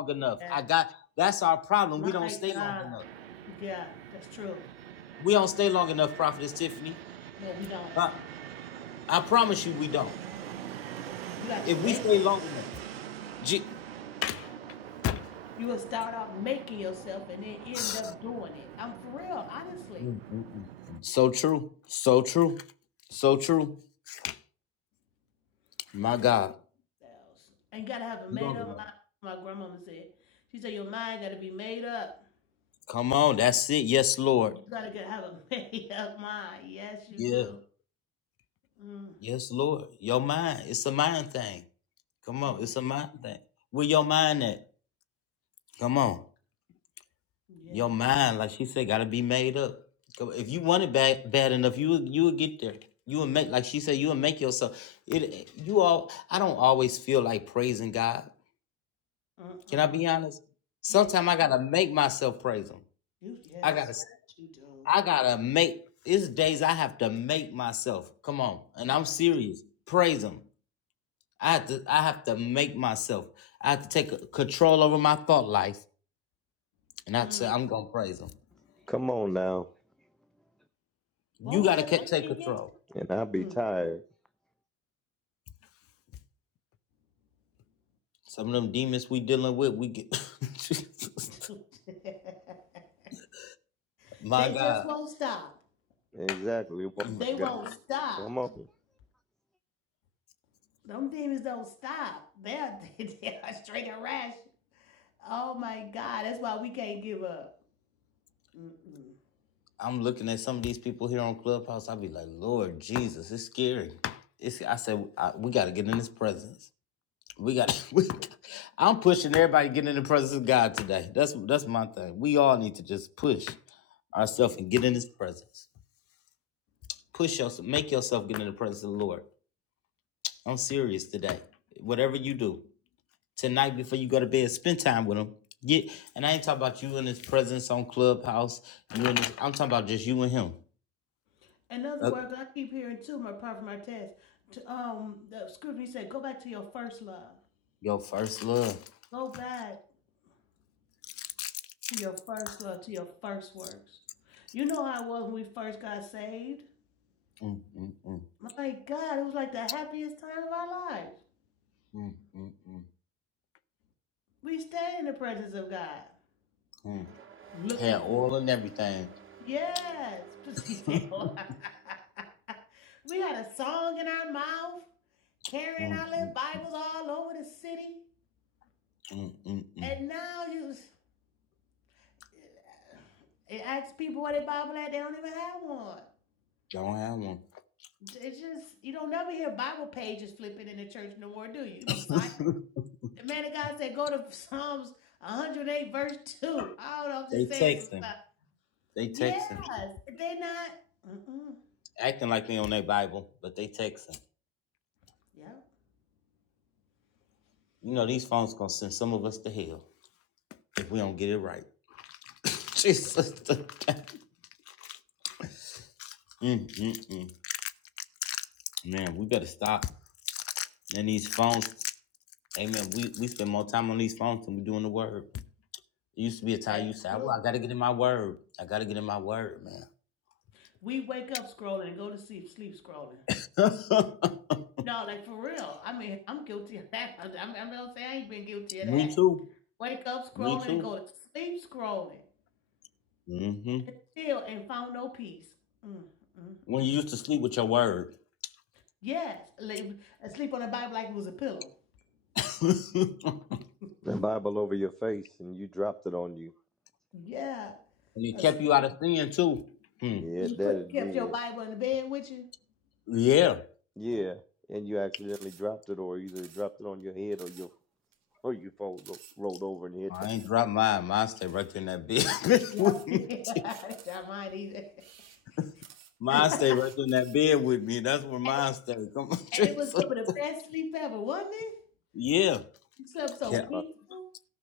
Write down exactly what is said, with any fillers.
enough. Yeah. I got that's our problem. We My don't stay God. long enough. Yeah, that's true. We don't stay long enough, Prophetess Tiffany. No, we don't. Uh, I promise you we don't. You if we stay long enough. G you will start out making yourself and then end up doing it. I'm for real, honestly. So true. So true. So true. My God. And you gotta have a made up mind. My grandmama said. She said your mind gotta be made up. Come on, that's it. Yes, Lord. You gotta get, have a made up mind. Yes, you yeah. do. Mm. Yes, Lord. Your mind. It's a mind thing. Come on, it's a mind thing. Where your mind at? Come on. Yeah. Your mind, like she said, gotta be made up. If you want it bad, bad enough, you you will get there. You will make, like she said, you will make yourself. It. You all. I don't always feel like praising God. Mm-hmm. Can I be honest? Sometimes I gotta make myself praise Him. Yes, I gotta. I gotta make. It's days I have to make myself. Come on, and I'm serious. Praise Him. I have to. I have to make myself. I have to take control over my thought life, and I say I'm gonna praise Him. Come on now. You gotta take control. And I'll be tired. Some of them demons we dealing with, we get. My they God. Just won't stop. Exactly. They God. won't stop. Come on. Them demons don't stop. They're, they're straight and rash. Oh my God. That's why we can't give up. Mm-mm. I'm looking at some of these people here on Clubhouse. I be like, Lord Jesus, it's scary. It's. I said, I, we got to get in His presence. We got. We, I'm pushing everybody to get in the presence of God today. That's that's my thing. We all need to just push ourselves and get in His presence. Push yourself. Make yourself get in the presence of the Lord. I'm serious today. Whatever you do tonight before you go to bed, spend time with Him. Get, and I ain't talking about you in His presence on Clubhouse. You in his, I'm talking about just you and Him. In other uh, words, I keep hearing too, my prophet Martez, to um the scripture said, go back to your first love. Your first love. Go back to your first love, to your first works. You know how it was when we first got saved? Mm, mm, mm. My God, it was like the happiest time of our lives. Mm, mm, mm. We stayed in the presence of God. Mm. Had oil and everything. Yes. We had a song in our mouth, carrying mm, our little mm, Bibles all over the city. Mm, mm, mm. And now you it asks people where their Bible at, they don't even have one. Don't have one. It's just, you don't never hear Bible pages flipping in the church no more, do you? The man of God said, go to Psalms one hundred eight, verse two. I don't know. They text them. They text them. Yes, they're not mm-mm. acting like they on their Bible, but they text them. Yeah. You know, these phones gonna send some of us to hell if we don't get it right. Jesus. mm, mm, mm. Man, we better stop. And these phones, amen, we, we spend more time on these phones than we do in the word. It used to be a time you say, well, I got to get in my word. I got to get in my word, man. We wake up scrolling and go to sleep, sleep scrolling. No, like for real. I mean, I'm guilty of that. I'm, I'm going to say I ain't been guilty of that. Me too. Wake up scrolling and go to sleep scrolling. Mm-hmm. And still and found no peace. Mm, mm. When you used to sleep with your word. Yes, sleep on the Bible like it was a pillow. The Bible over your face, and you dropped it on you. Yeah. And it kept you out of sin too. Hmm. Yeah, you that kept did. Your Bible in the bed with you. Yeah. Yeah, and you accidentally dropped it, or either dropped it on your head, or your, or you fold, rolled over and hit. I ain't dropped mine. Mine stayed right there in that bed. I ain't dropped mine either. Mine stayed right there in that bed with me. That's where mine stayed. Come on. And it was some of the best sleep ever, wasn't it? Yeah. You slept so yeah. peaceful.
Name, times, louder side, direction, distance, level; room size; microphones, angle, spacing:
voice 1, 0.0-3.0 5.2-7.0 8.0-8.2 9.1-10.2 11.7-12.7 13.4-13.8 14.2-14.5 15.0-15.3 17.7-18.0 20.0-22.7 23.1-24.4 25.9-26.6 28.3-28.8 32.9-34.6 37.2-37.6 39.2-41.6 42.3-43.4 43.7-44.6 45.8-46.2 47.7-49.8 50.1-52.8 53.1-58.3 59.7-60.4 60.8-62.8 63.6-64.2 64.8-70.4 71.4-75.8 77.1-78.3 81.4-82.7 88.3-91.5 93.1-93.5 94.2-94.8 96.3-96.4 97.0-97.2 109.8-116.6 117.4-123.6 124.1-125.6 127.1-129.2 130.2-131.4 131.8-132.6 133.4-135.4 135.6-140.5 142.0-142.2 147.8-148.9 151.2-151.5 151.8-152.0 152.5-152.6 157.4-158.2 161.9-162.9 166.8-167.1 167.8-169.2 170.6-171.4 175.4-175.5 175.8-176.3 179.0-179.9 186.7-187.4 191.9-193.1 196.6-196.7 197.3-198.1 199.0-199.3 202.0-204.2 207.8-209.8 210.7-211.6 212.1-214.2 214.7-215.0 215.2-216.2 216.4-217.7 218.2-218.4 218.8-219.9 220.3-221.9 222.5-225.4 226.2-229.9 233.3-234.9 238.8-239.5 240.4-240.8 243.3-243.8 246.7-248.1 252.4-253.6 258.2-259.7 260.0-260.3 263.1-263.7 270.1-273.3 275.6-275.7 276.2-280.0 282.1-282.7 283.5-283.7, left 12 dB, 50° left, 0.8 m, -28 dB
voice 2, 2.0-3.0 3.5-4.6 7.4-8.0 11.4-12.0 15.6-20.1 26.0-26.1 27.0-28.9 29.2-30.1 30.5-32.1 34.5-37.6 38.8-39.1 42.5-42.7 47.5-48.0 59.4-60.0 60.9-61.1 63.2-63.7 64.4-64.9 68.8-69.1 77.2-77.5 81.4-81.9 82.2-82.5 83.3-83.5 83.8-83.9 91.2-91.6 91.9-92.8 94.0-95.5 97.1-98.3 100.8-104.4 104.7-107.5 108.5-109.1 141.7-147.4 149.1-149.8 151.9-154.0 154.3-156.7 158.4-161.1 164.4-166.1 167.5-168.2 169.4-174.8 175.5-177.9 179.8-180.9 182.3-183.1 183.5-186.0 188.0-192.5 193.2-197.7 198.0-198.1 199.0-200.7 201.0-201.6 205.4-205.6 226.7-226.8 227.1-227.4 230.5-233.2 234.8-239.1 239.8-241.0 241.3-242.2 244.2-245.5 245.8-246.1 246.3-246.9 249.0-251.7 257.1-257.8 258.3-258.5 260.4-262.5 264.1-264.2 272.7-275.3 276.3-276.6 278.4-278.5 279.5-281.8 283.0-284.2, left 7 dB, 80° left, 1.5 m, -37 dB
Fixed-wing aircraft airplane, 3.0-21.0, right 10 dB, 90° right, 0.6 m, -43 dB
voice 3, 78.9-79.7 82.9-84.0 96.1-97.1 97.4-97.5 98.2-98.7 254.0-256.5 260.1-261.3 264.0-264.4 264.7-267.7 268.4-270.1 283.7-283.8, equal, ahead, 0.6 m, -33 dB
sound 1, 166.9-172.0, right 8 dB, 45° right, 2.7 m, -52 dB
sound 2, 265.2-265.6 265.9-266.0 266.3-266.7 267.0-267.1 267.3-267.7 268.1-268.2 268.9-269.8 270.1-270.5 271.2-271.7 272.5-273.3 273.7-274.4 274.9-276.3 276.7-277.5, right 10 dB, 65° right, 1.8 m, -53 dB
14.0 x 6.0 x 6.4 m
hypercardioid pair, 55°, 29 cm